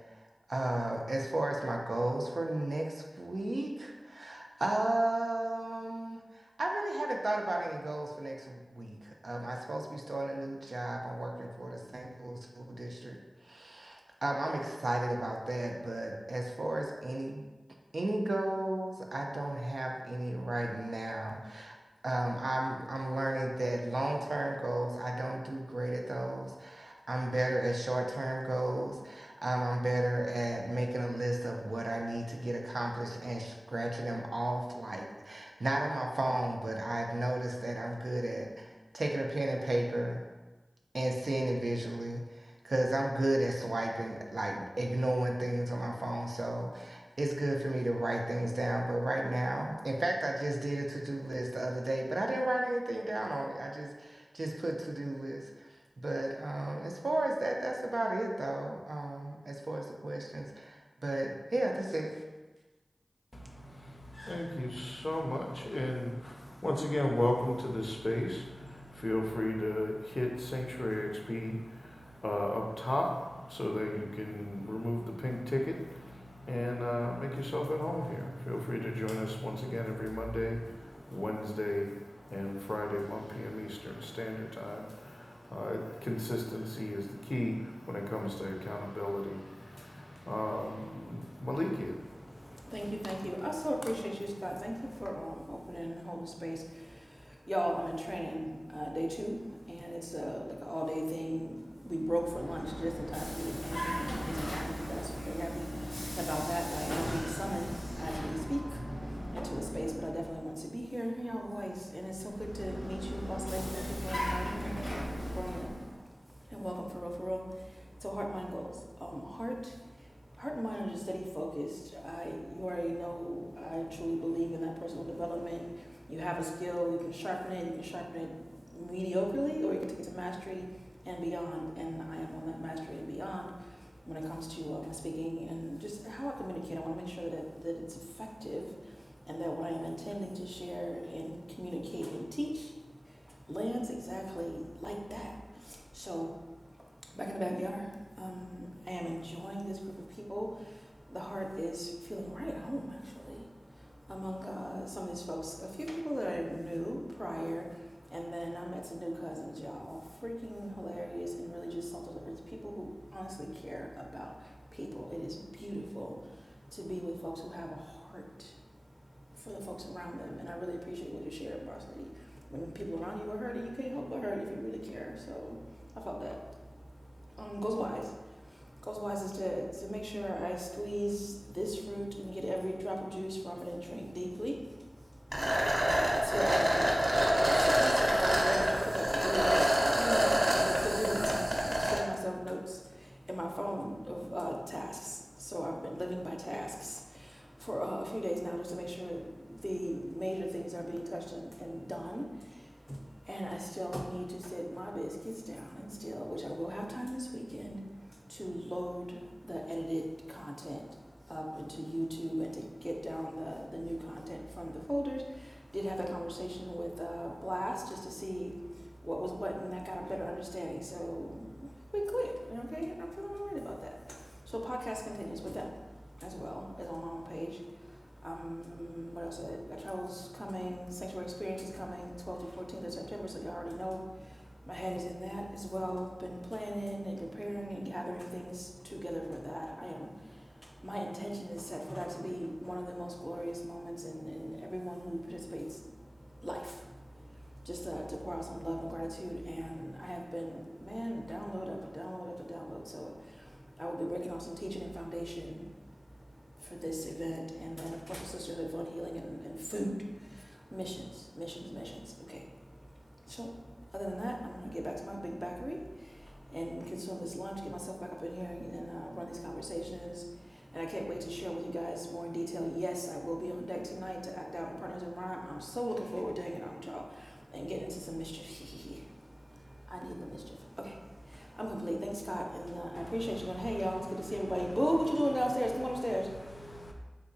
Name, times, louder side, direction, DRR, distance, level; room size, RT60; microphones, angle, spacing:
voice 1, 0.1-13.2 13.4-17.5 17.9-21.7 22.0-40.2 40.9-55.7 56.0-62.1, right 1 dB, 90° right, 1 dB, 0.4 m, -33 dB
voice 2, 63.3-92.8 93.1-93.4 94.7-95.0 282.9-284.8 286.1-286.9, left 1 dB, 50° left, 1 dB, 0.4 m, -36 dB
voice 3, 92.3-286.9, equal, ahead, 0 dB, 0.5 m, -38 dB
Vehicle, 102.0-110.5 112.2-116.0, equal, 85° left, 0.7 m, -38 dB
sound 1, 185.3-192.0, right 1 dB, 40° right, 0.6 m, -27 dB
3.5 x 2.8 x 2.6 m, 1.2 s
wide cardioid pair, 55°, 0 cm